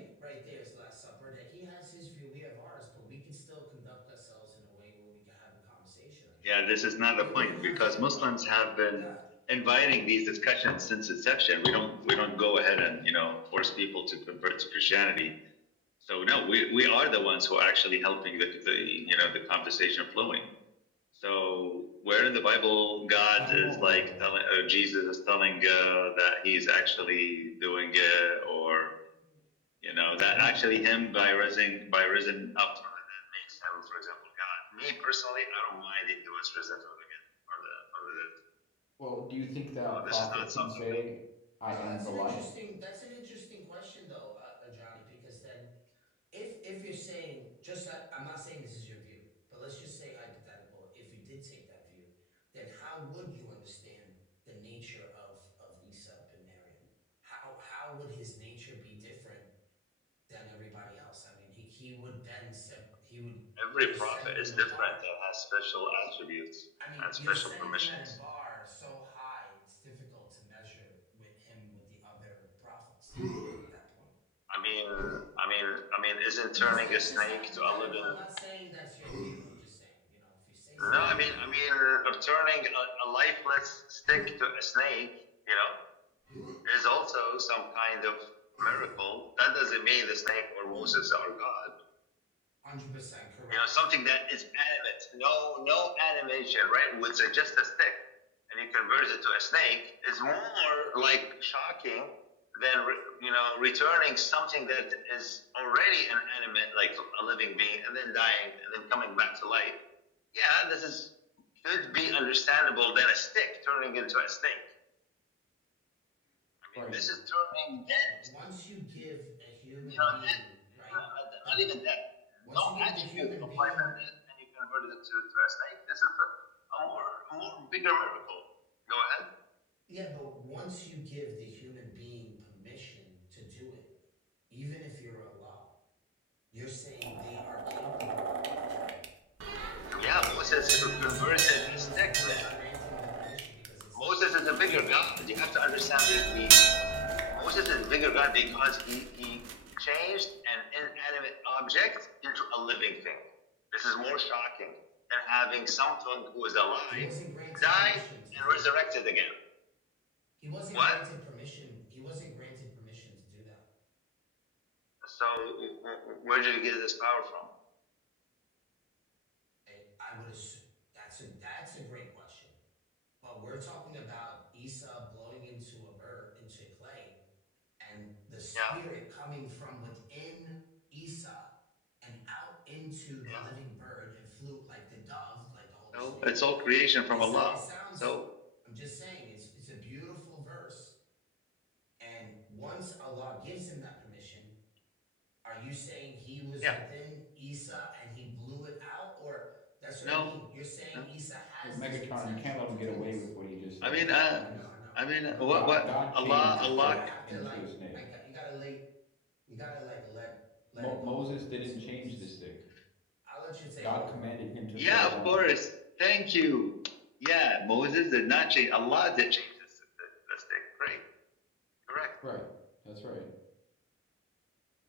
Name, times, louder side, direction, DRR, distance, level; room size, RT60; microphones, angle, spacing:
voice 1, 0.0-6.4 6.7-6.8 7.2-8.3 8.9-9.2 41.7-45.7 45.9-46.1 46.3-49.2 49.5-52.1 52.5-54.1 54.5-56.9 57.2-59.4 60.3-63.4 63.8-64.9 66.8-73.2 73.7-74.1 76.5-81.5 92.6-93.6 118.2-121.0 121.4-121.6 122.4-123.9 129.9-133.8 134.5-135.7 136.5-139.0 140.0-145.2 156.9-158.8 160.4-163.6 169.7-170.6 170.9-172.5 173.2-177.2 177.8-180.6 180.9-181.5 182.0-186.7 187.1-188.1 188.6-190.9 192.0-194.5 195.4-203.3 203.9-205.9 206.6-207.6 207.9-208.8 209.5-210.3 210.7-212.3 213.2-214.3, right 1 dB, 35° right, -5 dB, 0.8 m, -47 dB
voice 2, 6.4-9.1 9.5-15.3 16.1-20.4 21.2-28.9 29.8-37.2 37.5-38.3 39.9-41.0 63.6-66.7 67.3-67.9 74.5-78.1 80.8-85.1 85.5-85.7 86.6-88.1 88.6-91.7 93.5-97.9 98.5-102.1 102.5-109.7 110.3-111.1 111.6-114.6 116.9-118.1 119.8-120.4 120.9-122.0 122.5-122.9 123.2-123.3 123.6-124.1 124.6-126.3 126.7-128.4 128.9-129.2 139.9-141.6 142.0-142.4 143.9-146.5 147.3-149.4 149.8-151.9 152.2-153.2 153.7-154.7 155.1-157.1 157.6-158.0 158.3-159.3 160.7-161.0 165.0-167.4 178.6-178.8 183.3-183.5 185.9-187.6 188.0-188.2 196.6-196.7 200.1-200.3 200.9-201.0 203.8-204.4 204.9-205.8 206.1-206.9 214.8-215.7 216.0-216.7 217.2-219.5 220.0-221.0 221.9-222.1, left 8 dB, 85° left, 9 dB, 0.3 m, -29 dB
voice 3, 23.4-24.2 30.3-30.5 39.0-41.1 41.6-42.4 116.8-117.0 201.6-204.0 204.5-204.6 205.5-206.5 206.8-206.9 207.3-208.0 210.8-212.5 213.8-215.4 222.2-222.4 222.8-223.3, left 2 dB, 30° left, 0 dB, 0.6 m, -38 dB
Human voice, 73.1-73.7 74.9-75.3 76.6-77.3 79.0-79.7 80.8-82.0 84.0-84.3 86.3-86.6 88.5-89.1 90.7-91.2, equal, 15° right, 1.3 m, -44 dB
sound 1, 137.0-139.0 139.4-143.8 144.3-150.2, right 7 dB, 85° right, 0.4 m, -31 dB
4.8 x 2.2 x 2.8 m, 0.81 s
head